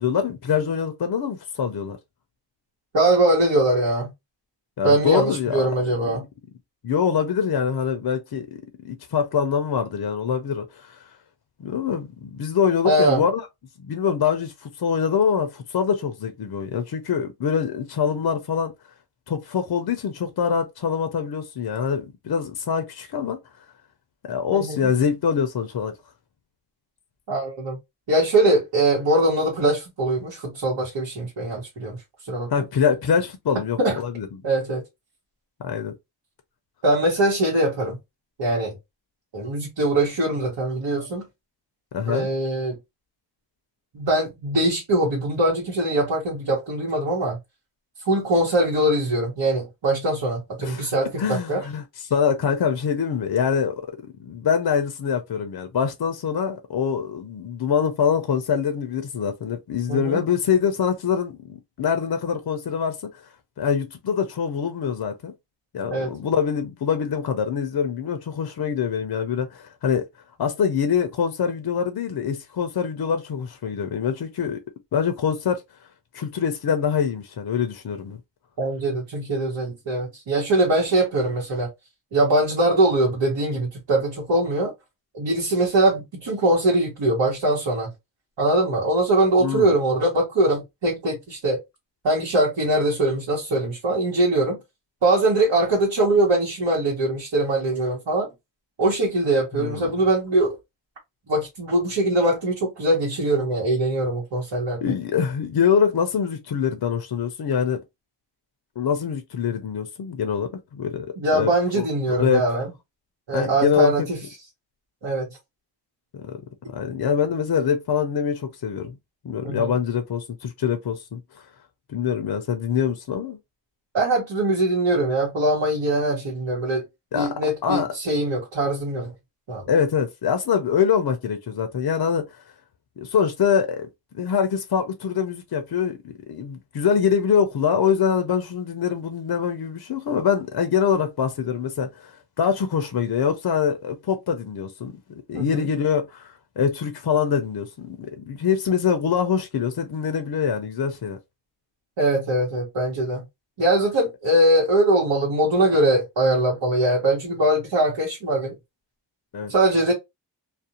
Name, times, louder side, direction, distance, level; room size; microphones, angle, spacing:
voice 1, 0.0-2.0 4.8-5.7 6.0-6.2 6.8-11.0 11.6-13.4 13.8-18.7 19.3-23.4 24.3-25.9 32.5-34.4 35.6-35.9 41.9-42.3 50.6-50.9 51.2-53.8 54.2-63.2 63.6-65.3 65.7-70.1 70.4-74.6 74.9-75.6 76.1-78.2 89.4-89.7 99.5-99.9 104.8-107.8 108.8-111.1 111.3-111.9 112.2-112.4 113.3-113.9 116.1-116.4 116.7-119.0 119.2-121.2 121.9-123.4 127.1-127.3 127.6-127.9 129.7-132.2 133.0-133.9 134.1-136.0 136.3-144.9 145.3-151.2 159.3-159.5, left 7 dB, 60° left, 0.5 m, -24 dB
voice 2, 2.9-4.1 4.8-6.2 12.8-13.2 24.5-24.9 27.3-27.8 28.1-32.0 32.3-32.5 33.8-34.0 34.4-34.8 36.8-38.0 38.4-38.7 39.3-41.2 42.1-42.8 43.9-47.4 48.0-51.6 59.9-60.2 65.9-66.1 78.6-81.7 82.1-84.7 85.1-87.9 88.4-91.6 92.0-94.6 95.0-98.3 98.8-100.6 101.3-104.8 111.2-112.7 113.3-114.2 115.0-115.3 119.4-119.7 123.9-126.8 127.1-129.1 129.5-129.7 145.3-145.6 152.0-153.2 153.6-158.5 159.5-159.9, right 1 dB, 85° right, 1.0 m, -22 dB
2.5 x 2.1 x 2.7 m
wide cardioid pair, 90°, 44 cm